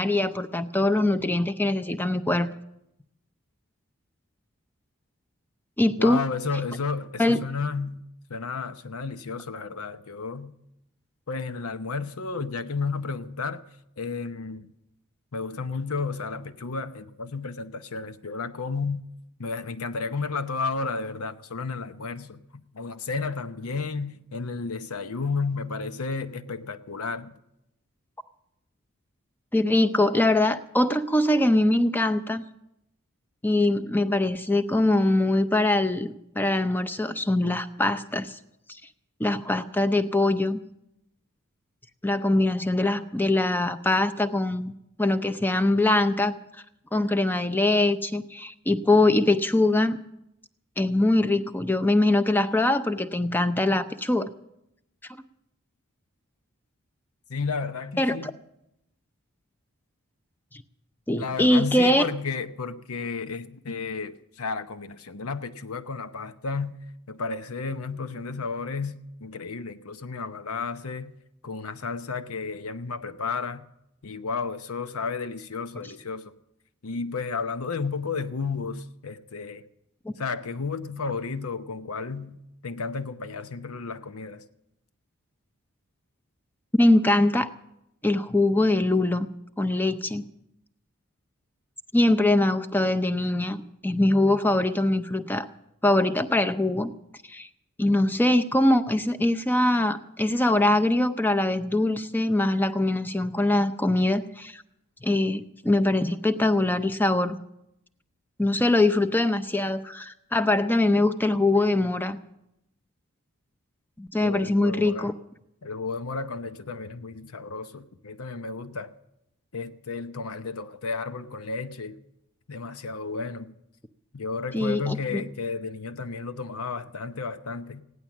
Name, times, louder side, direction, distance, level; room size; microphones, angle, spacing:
voice 1, 0.0-2.5 5.8-6.2 7.2-7.4 29.5-32.4 33.4-38.4 39.2-40.6 42.0-44.7 45.0-46.3 46.9-50.0 50.8-54.3 58.0-58.3 61.1-62.0 86.7-87.5 88.0-89.3 89.6-90.2 91.9-95.5 95.8-96.9 97.3-97.5 97.8-104.6 105.0-107.4 108.4-112.2 114.0-115.1 124.5-125.2, left 2 dB, 10° left, 0.6 m, -23 dB
voice 2, 6.0-8.0 8.3-10.5 11.3-13.7 14.0-14.7 15.3-19.1 19.4-27.3 57.3-58.4 61.2-66.8 67.1-71.1 71.4-73.6 74.0-76.3 76.8-79.6 80.2-84.4 114.2-115.1 115.6-118.9 119.5-122.0 122.5-123.5 124.1-127.8, left 4 dB, 80° left, 0.8 m, -32 dB
16.0 x 11.0 x 7.2 m
head